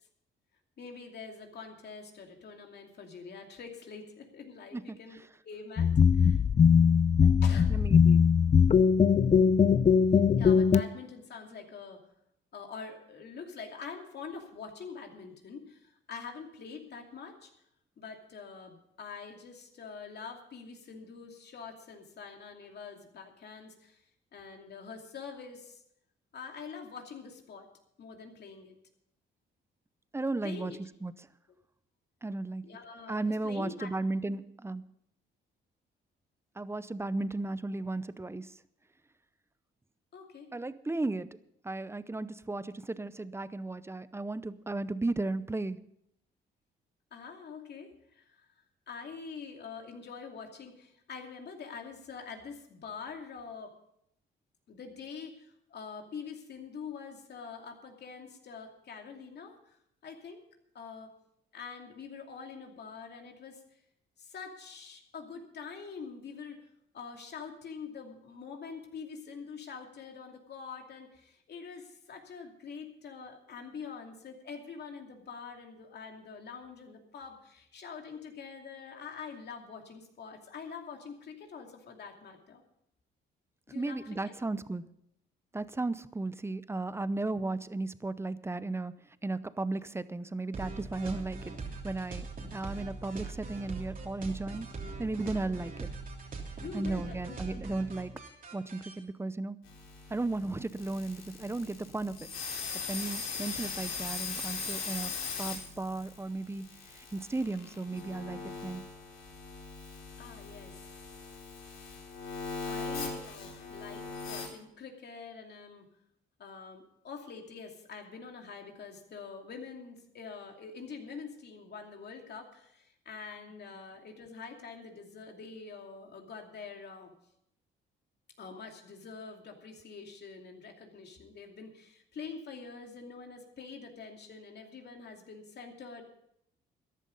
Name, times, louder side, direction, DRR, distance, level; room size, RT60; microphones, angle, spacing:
voice 1, 0.8-5.9 6.2-6.4 7.2-7.7 10.4-12.0 12.5-17.5 18.0-24.0 24.3-25.8 26.3-27.7 28.0-28.7 30.4-30.8 32.6-33.9 34.2-34.4 40.1-40.5 47.1-48.5 48.9-53.7 54.7-59.8 60.0-60.4 60.7-61.1 61.5-63.6 64.2-66.6 66.9-82.6 83.7-84.3 96.6-97.6 110.2-111.0 112.6-115.9 116.4-127.1 128.4-136.0, left 5 dB, 55° left, 3 dB, 2.6 m, -45 dB
voice 2, 4.7-5.3 7.7-8.2 30.1-30.7 31.0-31.1 32.2-32.7 33.1-34.8 36.6-38.5 40.5-41.3 41.6-45.8 83.7-84.8 85.5-88.9 89.2-91.5 91.8-92.3 92.5-94.7 95.0-95.9 96.7-98.1 98.5-99.6 100.1-102.3 102.9-105.1 105.4-108.8, right 2 dB, 15° right, 16 dB, 0.6 m, -35 dB
sound 1, 5.8-10.8, left 6 dB, 35° left, 0.5 m, -21 dB
sound 2, 90.5-98.9, right 3 dB, 45° right, 3.2 m, -41 dB
sound 3, 99.6-114.5, left 4 dB, 80° left, 4.0 m, -40 dB
14.0 x 11.0 x 5.3 m, 0.74 s
cardioid pair, 90°, 20 cm